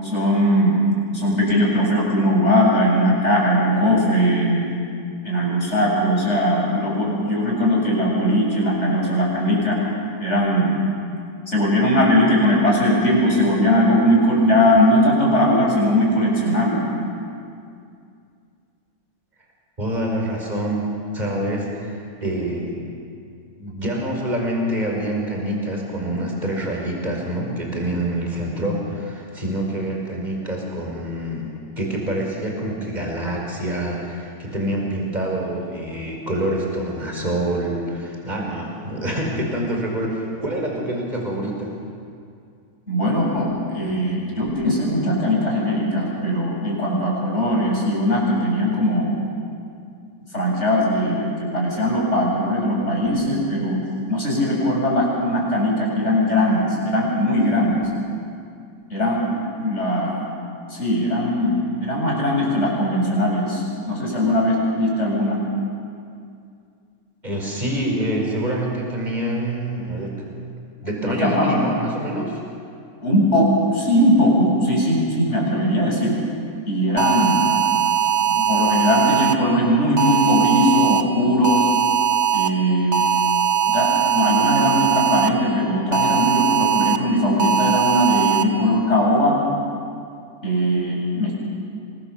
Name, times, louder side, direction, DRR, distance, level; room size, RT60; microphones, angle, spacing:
voice 1, 0.0-0.8 1.1-4.7 5.2-9.9 10.2-10.8 11.5-16.8 42.9-49.3 50.3-57.8 58.9-60.2 60.7-65.4 71.0-71.6 73.0-76.2 76.7-77.5 78.3-81.7 82.3-83.0 83.7-89.4 90.4-91.3, equal, 45° left, -3 dB, 7.8 m, -20 dB
voice 2, 19.8-20.9 21.1-22.9 23.6-41.7 67.2-70.3 70.8-72.4, right 1 dB, 25° right, -1 dB, 5.4 m, -26 dB
sound 1, 77.0-79.3 80.0-81.0 81.4-82.5 82.9-85.3 85.9-87.0 87.4-88.4, right 8 dB, 45° right, 1.5 m, -20 dB
28.0 x 24.5 x 7.3 m, 2.4 s
omnidirectional pair, 1.6 m